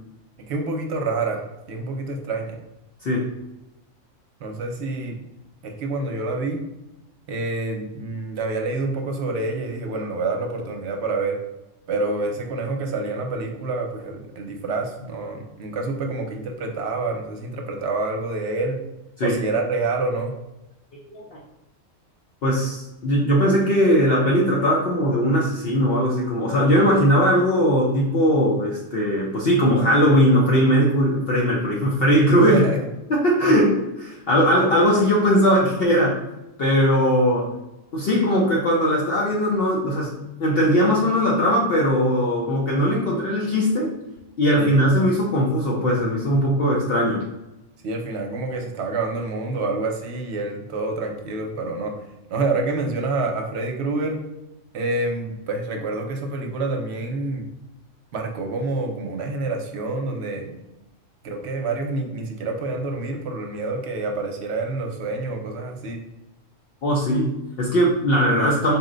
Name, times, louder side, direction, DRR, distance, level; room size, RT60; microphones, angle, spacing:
voice 1, 0.5-2.6 4.4-5.2 5.6-6.6 7.3-11.4 11.9-18.8 19.2-20.3 32.5-32.8 33.4-33.5 44.5-44.9 47.8-52.0 52.3-54.2 54.7-57.4 58.1-60.6 61.2-66.0, right 3 dB, 65° right, 3 dB, 0.9 m, -27 dB
voice 2, 22.4-32.7 33.1-36.2 36.6-37.5 37.9-43.9 44.4-47.2 66.8-68.8, equal, 60° left, -3 dB, 0.7 m, -19 dB
4.2 x 2.1 x 3.7 m, 0.93 s
omnidirectional pair, 1.3 m